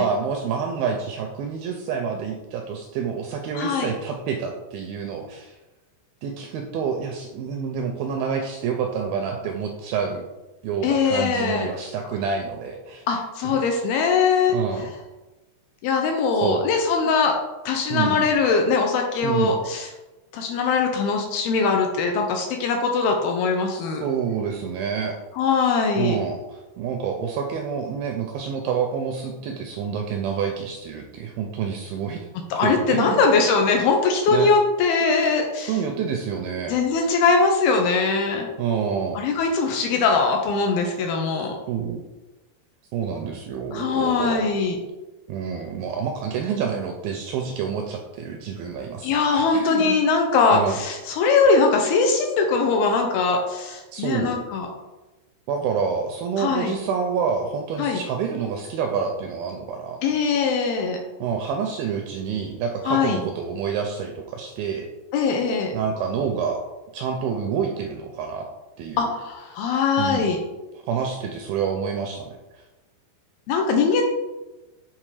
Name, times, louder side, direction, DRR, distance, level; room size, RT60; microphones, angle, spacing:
voice 1, 0.0-5.6 6.2-10.2 10.6-13.2 13.6-13.7 14.5-14.9 16.4-16.7 17.9-18.3 19.2-19.6 23.9-25.2 26.0-32.3 32.6-33.2 34.3-34.5 35.7-36.7 38.6-39.2 41.7-42.0 42.9-44.5 45.3-50.0 50.5-50.8 53.9-54.4 55.5-60.0 61.2-64.9 65.7-66.6 66.9-68.5 68.8-69.1 70.0-70.3 70.9-72.4, right 6 dB, 85° right, 3 dB, 2.1 m, -28 dB
voice 2, 3.6-3.9 10.8-11.7 13.1-14.8 15.8-17.4 17.7-19.9 20.3-24.0 25.3-26.2 32.5-35.8 36.7-38.5 39.2-41.6 43.7-44.8 49.0-54.7 56.4-56.7 57.8-58.0 60.0-61.0 62.9-63.2 65.1-65.7 69.0-70.4 73.5-74.0, left 4 dB, 80° left, 3 dB, 2.3 m, -21 dB
7.6 x 3.7 x 4.8 m, 1.1 s
omnidirectional pair, 4.8 m